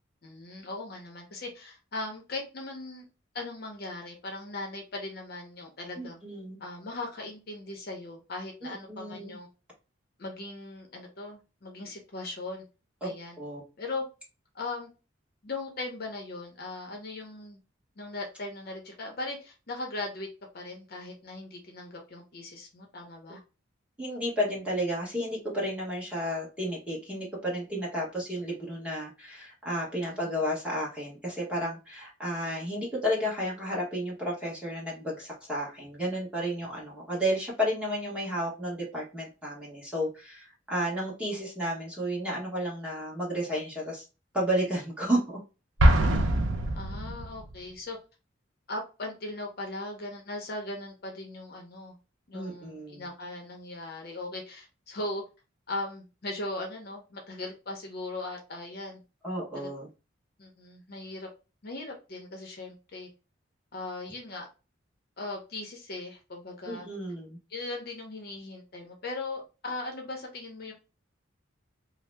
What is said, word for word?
Hmm, oo nga naman kasi, um, kahit naman anong mangyari parang nanay pa din naman yung talagang, Mm, ah, makakaintindi sa'yo kahit na ano pa man mm. yung maging ano 'to, maging sitwasyon, ayan. Oo. Pero, um, nung time ba na yun, ah, ano yung nung na time na na-reject ka, bale naka-graduate ka pa rin kahit na hindi tinanggap yung thesis mo, tama ba? Hindi pa din talaga kasi hindi ko pa rin naman siya tinitik, hindi ko pa rin tinatapos yung libro na, ah, pinapagawa sa akin kasi parang, ah, hindi ko talaga kayang kaharapin yung professor na nagbagsak sa akin, gano'n pa rin yung ano ko, ah, dahil siya pa rin naman yung may hawak nung department namin, eh. So, ah, ng thesis namin, so inaano ko lang na mag-resign siya ta's pabalikan ko. Ah, okay. So, up until now pala gano'n nasa gano'n pa din yung ano, yung Mm, pinaka nangyari, okey. So, um, medyo ano 'no, matagal pa siguro ata 'yan. Talagang oo. mm, mahirap mahirap din kasi siyempre, ah, yun nga, ah, thesis, eh, kumbaga Mm. yun na lang din yung hinihintay mo. Pero, ah, ano ba sa tingin mo yung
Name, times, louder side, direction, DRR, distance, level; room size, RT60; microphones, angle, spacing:
voice 1, 0.2-3.0 3.3-6.2 6.6-9.5 10.2-12.6 13.0-13.4 13.8-14.0 14.5-14.9 15.4-17.6 18.0-20.3 20.5-23.4 30.0-30.3 46.7-48.0 48.7-52.0 52.3-55.2 55.7-59.0 59.5-59.7 60.4-61.3 61.6-63.1 63.7-64.5 65.2-66.9 67.5-70.7, left 2 dB, 50° left, 1 dB, 0.6 m, -38 dB
voice 2, 6.0-6.6 8.6-9.3 13.0-13.1 13.4-13.6 24.0-44.0 44.3-45.4 52.3-53.0 59.2-59.9 66.7-67.4, equal, 5° right, -5 dB, 1.0 m, -32 dB
Explosion, 45.8-47.6, right 1 dB, 75° right, 0.6 m, -23 dB
2.7 x 2.0 x 3.3 m, 0.30 s
head